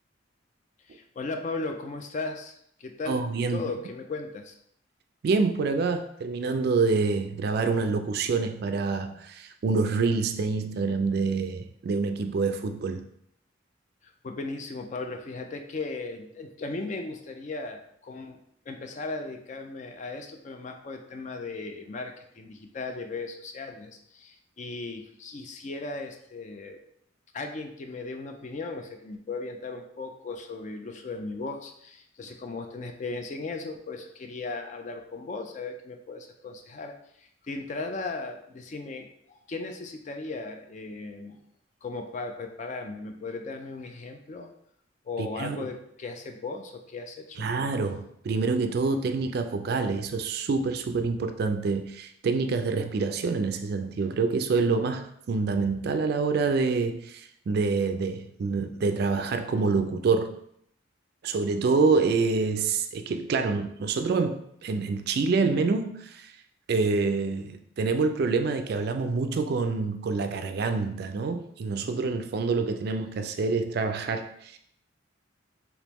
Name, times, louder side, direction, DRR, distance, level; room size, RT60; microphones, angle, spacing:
voice 1, 0.9-3.2 3.5-4.5 14.0-18.4 18.7-26.8 27.3-41.4 41.8-44.5 45.1-47.5, left 3 dB, 40° left, 5 dB, 0.3 m, -37 dB
voice 2, 3.1-3.7 5.2-13.0 45.2-45.6 47.4-60.3 61.2-66.3 66.7-74.6, right 4 dB, 55° right, 7 dB, 0.3 m, -27 dB
3.0 x 2.9 x 3.4 m, 0.71 s
head